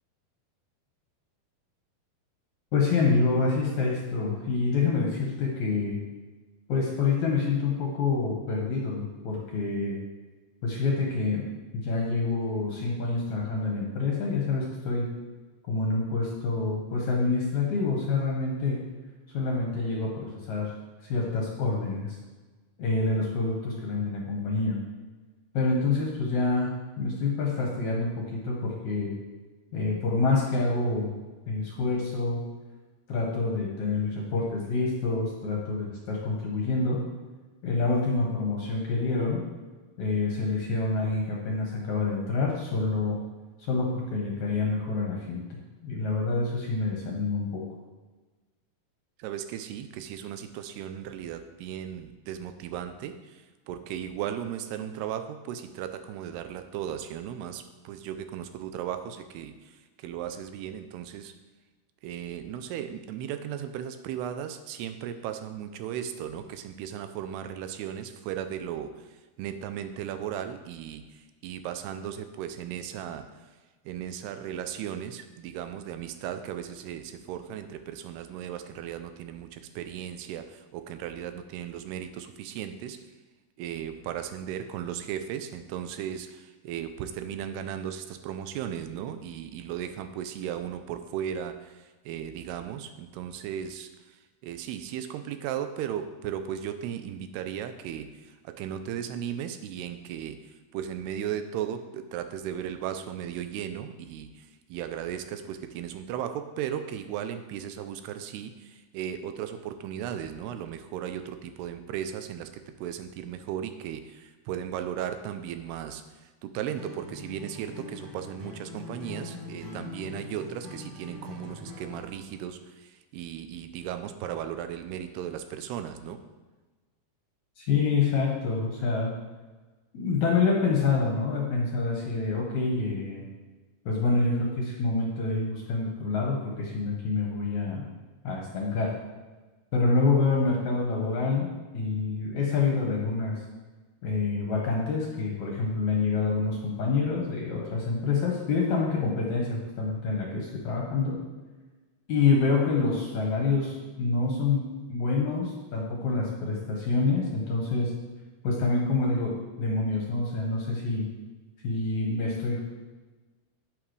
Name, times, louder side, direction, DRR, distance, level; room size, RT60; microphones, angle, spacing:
voice 1, 2.7-6.0 6.7-10.0 10.6-11.4 11.7-15.1 15.7-18.8 19.3-20.7 21.0-22.2 22.8-24.8 25.5-26.7 27.0-29.1 29.7-31.1 31.5-32.4 33.1-37.0 37.6-39.4 40.0-43.2 43.7-47.6 127.6-129.1 129.9-133.3 133.9-137.9 138.2-138.9 139.7-143.4 144.0-151.2 152.1-157.9 158.4-159.3 159.6-161.1 161.6-162.6, left 4 dB, 65° left, -1 dB, 2.1 m, -27 dB
voice 2, 49.2-61.3 62.0-73.5 73.9-83.0 83.6-126.2, right 9 dB, 85° right, 9 dB, 2.6 m, -36 dB
Acoustic guitar, 116.7-122.1, left 3 dB, 20° right, 2.9 m, -42 dB
10.5 x 8.7 x 3.2 m, 1.3 s
omnidirectional pair, 4.7 m